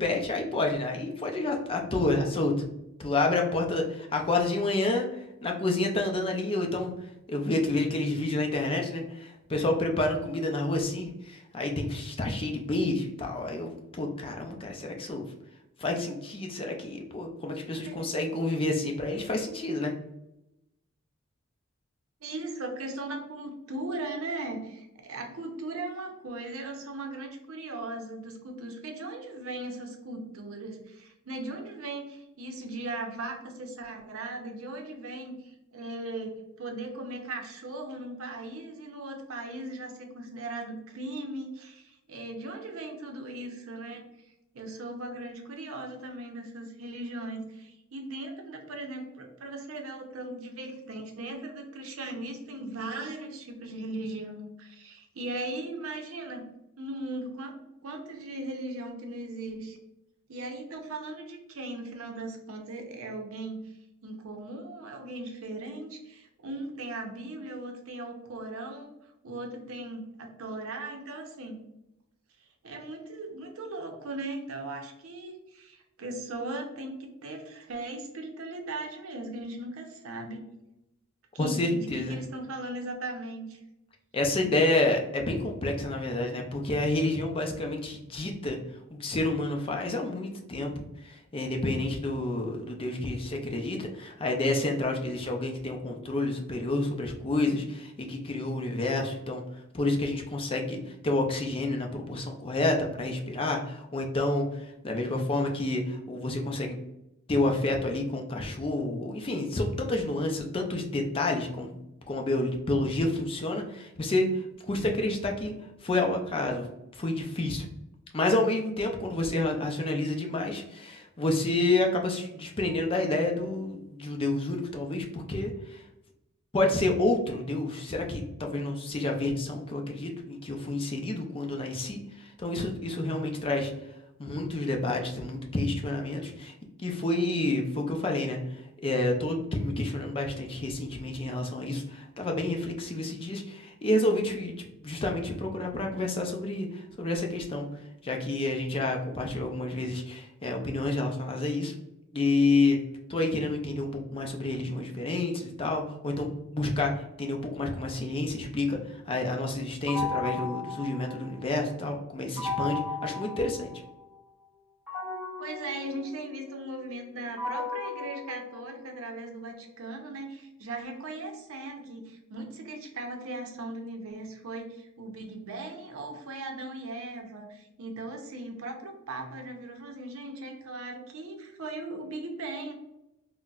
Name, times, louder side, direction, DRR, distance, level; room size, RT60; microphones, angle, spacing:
voice 1, 0.0-2.5 3.0-6.9 7.3-15.2 15.8-19.9 81.4-82.2 84.1-88.6 88.9-99.4 99.7-106.8 107.3-111.8 112.1-115.5 115.8-116.7 116.9-117.6 118.1-125.8 126.5-133.7 134.2-136.5 136.8-144.6 144.8-147.7 148.0-151.7 152.1-152.8 153.1-163.7, left 2 dB, 25° left, 2 dB, 0.4 m, -29 dB
voice 2, 22.2-56.5 56.8-59.8 60.3-63.6 64.0-68.9 69.2-71.6 72.6-80.4 81.3-83.6 165.4-182.7, right 2 dB, 80° right, 3 dB, 0.6 m, -38 dB
sound 1, 159.9-161.7 162.4-164.2 164.9-169.1, left 4 dB, ahead, 1.5 m, -36 dB
3.9 x 2.1 x 2.3 m, 0.86 s
head